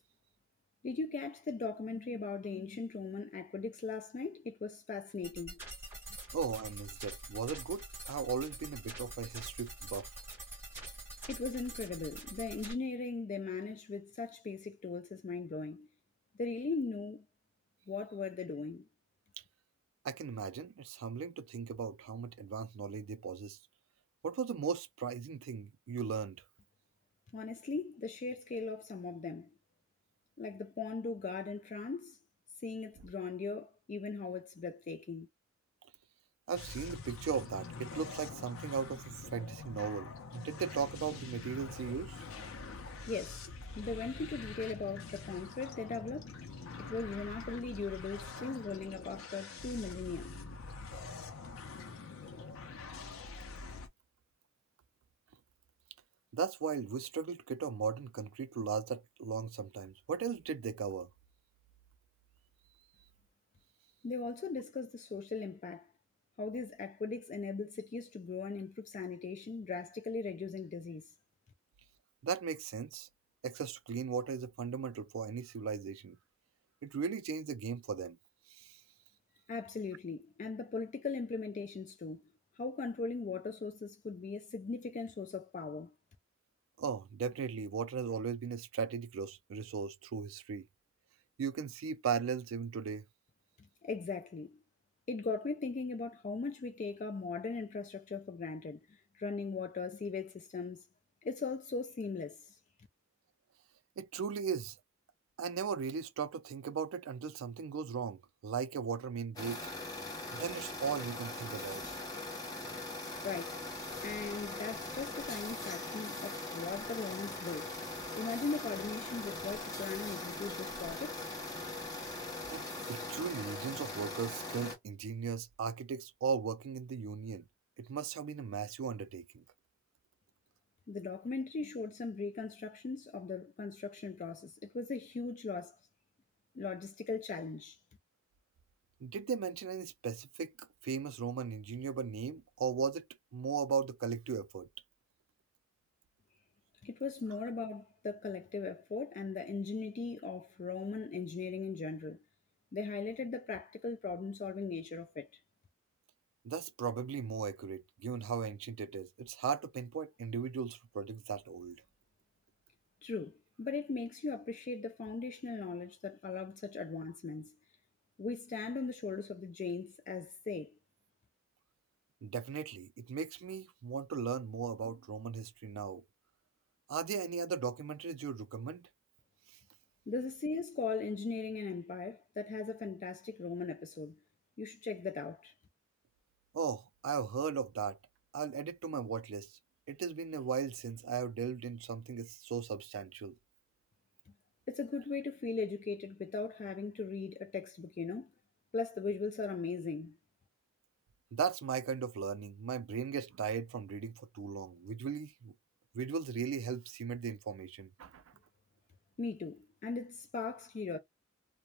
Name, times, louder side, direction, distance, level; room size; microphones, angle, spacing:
voice 1, 0.8-5.6 6.1-6.2 11.3-15.9 16.4-17.2 17.9-18.9 27.3-29.5 30.4-32.2 32.6-35.3 43.1-43.4 43.8-46.3 46.8-50.3 64.0-65.9 66.4-71.1 79.5-82.2 82.6-85.9 93.8-94.6 95.1-98.8 99.1-100.8 101.2-102.6 113.2-113.6 114.0-117.7 118.1-121.3 130.9-135.7 136.5-137.8 146.8-152.2 152.7-155.3 163.0-167.5 168.2-170.8 180.1-184.2 184.6-185.5 194.7-198.3 198.7-200.2 209.2-211.0, left 4 dB, 40° left, 0.3 m, -39 dB
sound 1, 5.2-12.7, right 1 dB, 10° right, 1.2 m, -46 dB
voice 2, 6.3-10.1 20.0-23.6 24.2-26.4 36.5-42.2 56.3-61.1 72.2-73.1 73.4-76.2 76.8-78.2 78.6-78.8 86.8-90.7 91.4-93.0 104.0-104.8 105.4-109.6 110.3-111.8 122.5-122.6 122.9-127.4 127.8-129.4 139.0-143.1 143.3-144.7 156.4-161.8 172.2-176.0 176.9-178.9 186.5-188.0 188.3-189.5 189.9-193.4 201.3-205.5 205.9-208.2, right 6 dB, 80° right, 0.4 m, -37 dB
sound 2, 36.5-53.9, left 4 dB, 90° left, 0.5 m, -46 dB
sound 3, 109.4-124.8, left 2 dB, 20° left, 0.9 m, -41 dB
2.3 x 2.1 x 2.9 m
head